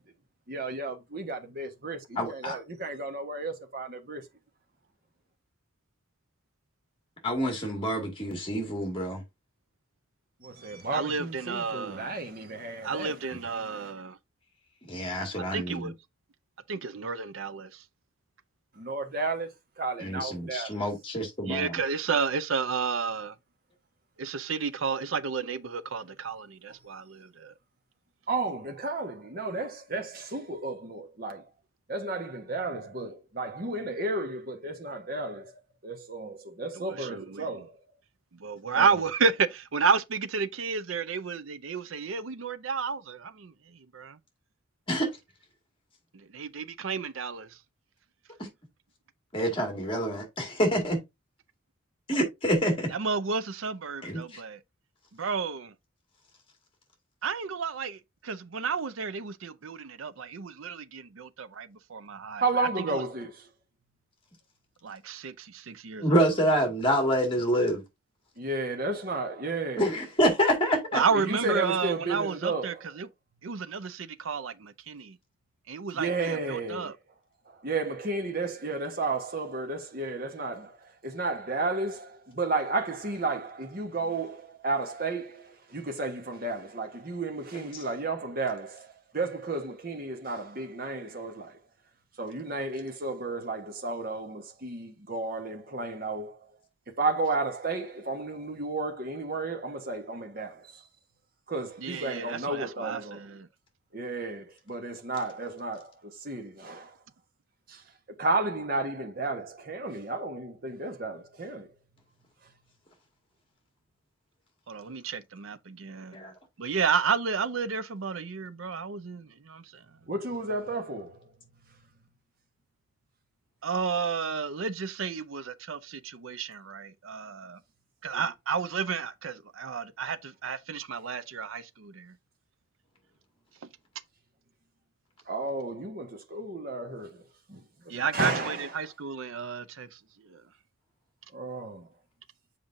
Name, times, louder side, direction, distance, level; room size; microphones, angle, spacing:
voice 1, 0.5-4.2 10.4-13.2 13.5-13.9 18.8-19.5 19.8-20.7 28.3-31.4 31.9-35.5 35.8-37.7 38.7-39.0 62.4-63.3 68.4-69.9 71.1-72.8 75.9-76.9 77.6-80.8 81.0-88.9 89.1-91.5 92.2-96.4 97.0-100.6 101.5-103.2 103.9-106.9 107.7-107.8 108.2-111.7 120.1-121.2 135.3-137.1 137.5-137.6 137.9-138.7 141.3-141.8, right 3 dB, 45° right, 1.3 m, -33 dB
voice 2, 2.2-2.6 7.2-9.2 14.9-15.9 20.0-21.7 44.9-45.1 49.3-51.0 52.1-52.9 54.0-54.4 66.0-67.8 69.8-71.0 87.5-87.8 116.1-116.3, equal, 25° left, 2.0 m, -27 dB
voice 3, 10.9-12.1 12.8-14.2 15.5-15.9 16.7-17.7 21.5-23.3 24.2-27.5 36.7-37.5 38.4-43.5 43.9-44.2 46.3-47.5 52.9-54.6 55.2-55.7 57.2-58.0 58.2-62.4 62.8-63.0 64.8-66.1 70.9-73.1 73.4-75.2 75.7-76.9 101.8-103.5 114.7-116.2 116.6-119.6 123.6-127.6 128.0-132.1 137.9-139.9 140.3-140.4, right 5 dB, 85° right, 0.6 m, -31 dB
7.3 x 5.0 x 2.6 m
head